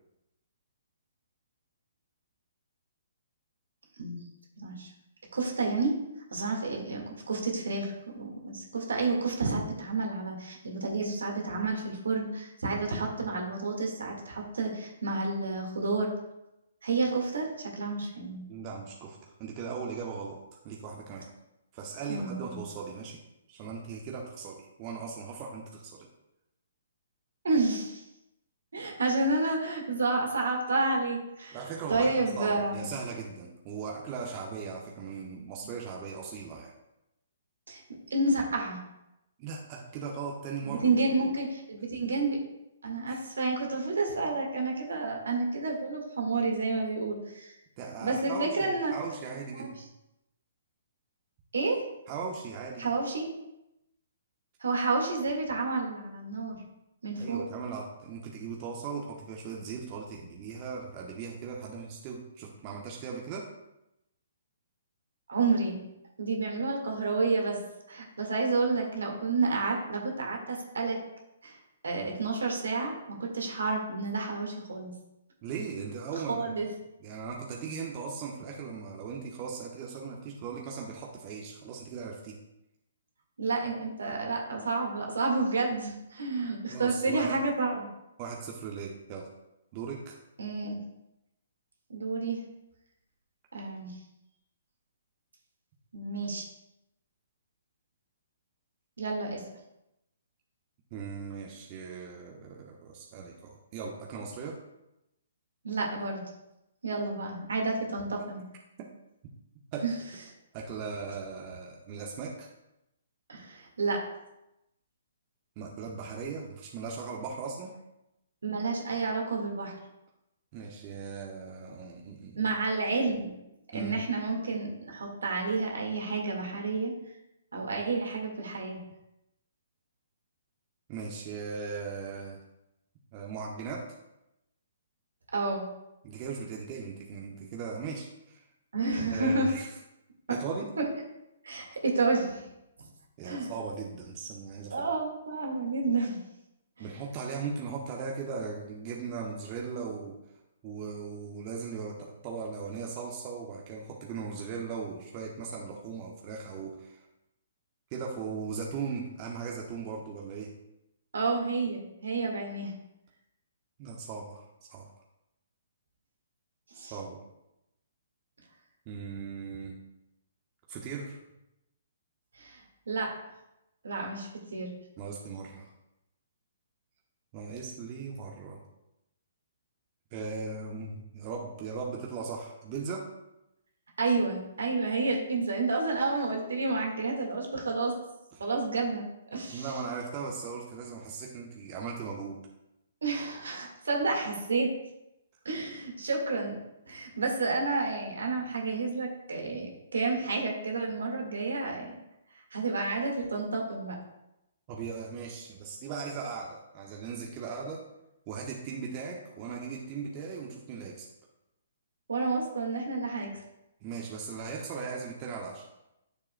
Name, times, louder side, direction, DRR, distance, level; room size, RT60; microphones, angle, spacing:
voice 1, 4.6-4.9 5.3-5.9 6.3-16.1 16.8-18.4 22.1-22.6 27.4-28.0 28.7-31.6 31.9-32.8 37.7-37.8 38.1-38.8 40.6-42.4 42.8-47.6 48.0-49.0 49.5-49.7 51.5-51.8 52.8-53.3 54.6-56.6 57.0-57.4 65.3-65.8 66.2-67.6 67.9-71.0 71.4-71.6 71.8-74.9 76.2-76.7 83.4-87.9 90.4-90.8 91.9-92.4 93.5-93.9 95.9-96.4 99.0-99.4 105.6-106.2 106.8-108.4 109.8-109.9 113.3-114.0 118.4-119.8 122.3-123.3 123.7-126.9 127.5-128.8 135.3-135.6 138.7-139.5 140.8-140.9 141.4-142.4 143.2-143.5 144.7-146.2 146.8-146.9 161.1-162.7 166.8-167.0 172.4-173.1 173.8-174.7 184.0-187.9 188.4-189.0 189.3-189.7 193.0-194.7 195.5-196.6 196.9-202.0 202.5-204.0 212.1-213.3, right 3 dB, 70° right, 1 dB, 1.7 m, -30 dB
voice 2, 18.5-21.3 21.7-23.2 23.5-26.1 31.5-36.7 39.4-40.9 43.1-43.2 47.8-49.8 52.1-52.9 57.2-63.5 75.4-76.5 77.0-82.4 86.7-87.3 88.2-89.3 89.7-90.2 100.9-104.6 108.8-108.9 109.7-109.9 110.5-112.5 115.6-117.7 120.5-122.5 123.7-124.1 130.9-132.4 133.1-133.9 136.0-138.4 139.0-139.7 140.3-140.7 143.2-144.8 146.8-150.2 150.6-157.0 157.9-160.5 163.8-164.4 164.7-164.9 166.7-167.2 168.9-169.7 170.7-171.2 175.0-175.7 177.3-178.6 180.1-183.1 188.3-188.4 189.5-192.4 204.7-207.8 208.3-211.1 213.8-215.7, right 5 dB, 35° right, -1 dB, 1.0 m, -38 dB
9.7 x 6.9 x 2.2 m, 0.89 s
figure-of-eight pair, 130°, 0 cm